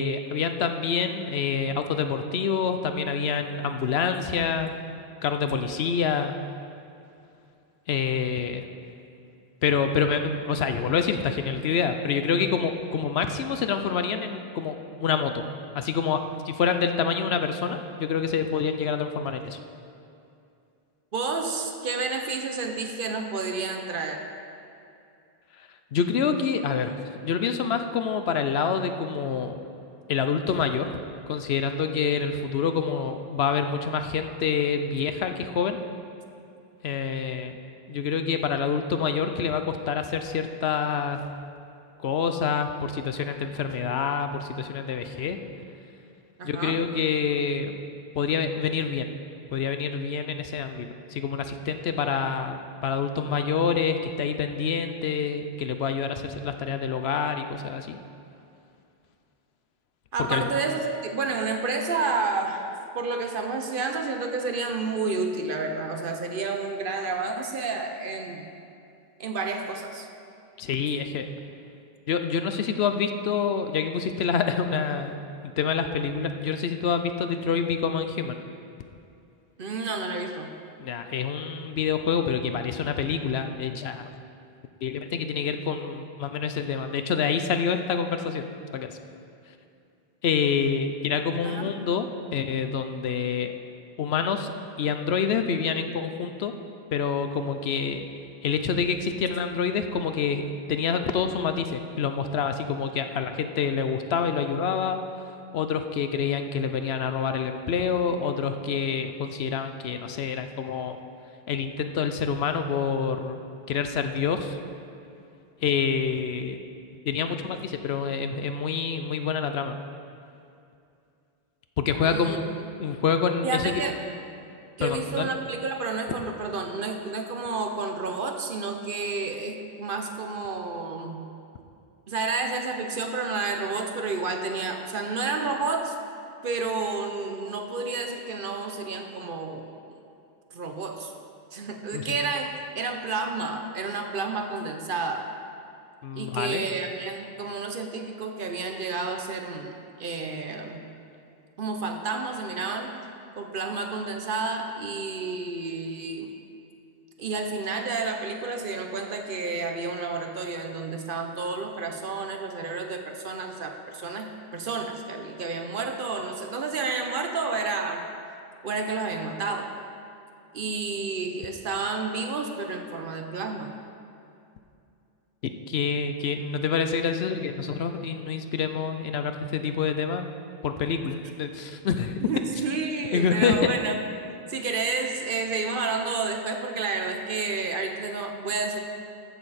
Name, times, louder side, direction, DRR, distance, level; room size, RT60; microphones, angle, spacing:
voice 1, 0.0-4.7 5.2-6.4 7.9-8.6 9.6-14.8 15.0-15.4 15.7-19.6 25.9-27.0 27.2-29.6 30.1-31.0 31.3-35.8 36.8-37.6 37.9-41.2 42.0-45.4 46.4-47.7 48.2-49.1 49.5-58.0 60.3-60.4 70.6-71.3 72.1-75.2 75.6-78.4 80.8-84.0 84.8-88.9 90.2-93.5 94.0-94.5 94.8-96.5 96.9-98.0 98.4-100.4 100.7-105.0 105.5-111.0 111.5-113.4 113.7-114.6 115.6-116.6 117.1-119.8 121.8-122.4 122.8-123.8 124.8-125.3 141.9-142.2 146.0-146.7 175.4-180.3 180.6-182.2 183.1-183.7, left 6 dB, 80° left, 8 dB, 0.9 m, -27 dB
voice 2, 21.1-24.3 46.4-46.8 60.1-68.5 69.2-70.1 79.6-80.5 91.4-91.7 122.0-122.4 123.4-124.0 124.8-131.3 132.1-136.0 136.4-139.7 140.5-141.1 141.5-145.3 146.1-150.9 151.6-152.9 153.4-156.3 157.2-168.1 168.6-169.7 170.5-173.8 182.2-184.0 184.5-188.8, right 4 dB, 60° right, 5 dB, 0.9 m, -30 dB
14.0 x 6.8 x 4.2 m, 2.5 s
omnidirectional pair, 1.1 m